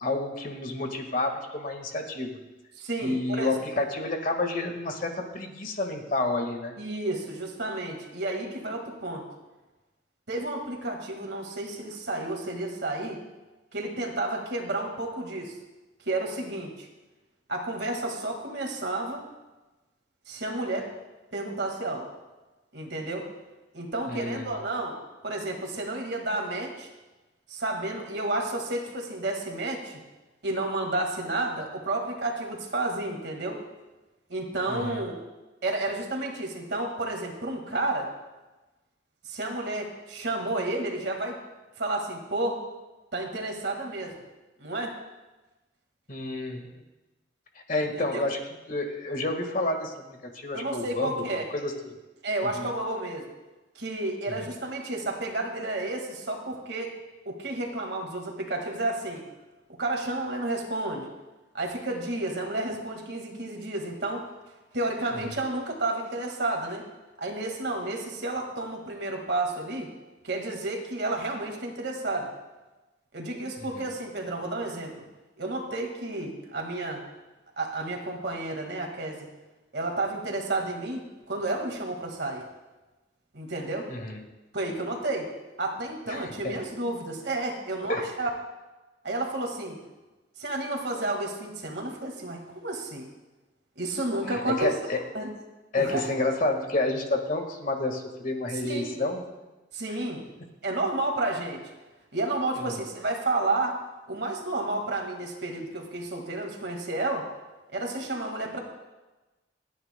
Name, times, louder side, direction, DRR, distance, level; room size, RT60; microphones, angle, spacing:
voice 1, 0.0-2.4 3.0-6.7 24.1-24.5 34.7-35.0 46.1-46.8 47.7-48.4 48.7-49.9 50.2-51.2 51.5-51.9 52.6-52.7 54.4-54.5 65.3-65.4 73.6-73.7 83.9-84.2 86.1-86.5 87.9-88.1 94.3-95.0 95.7-99.2 102.6-102.8, left 2 dB, 45° left, 4 dB, 1.6 m, -29 dB
voice 2, 2.8-3.6 6.8-9.2 10.3-13.2 13.7-15.6 16.1-16.9 17.5-19.3 20.3-20.9 21.3-22.1 22.7-23.3 23.7-25.0 25.2-26.9 27.5-30.0 30.4-33.6 34.3-35.2 35.6-38.1 39.3-41.4 41.8-42.6 43.1-44.2 44.6-44.9 47.9-48.3 50.5-51.4 52.2-53.2 53.8-56.9 57.3-59.2 59.7-61.1 61.5-64.2 64.7-66.8 67.2-69.9 70.2-72.3 73.1-74.9 75.4-77.0 77.6-79.3 79.7-82.4 83.3-83.9 84.5-85.3 85.6-88.3 89.0-89.8 90.4-93.1 93.8-94.7 95.1-95.3 95.8-96.1 98.6-99.0 99.7-100.2 100.6-101.6 102.1-107.3 107.7-108.6, right 2 dB, 65° right, 2 dB, 1.8 m, -31 dB
29.0 x 9.8 x 2.2 m, 1.1 s
head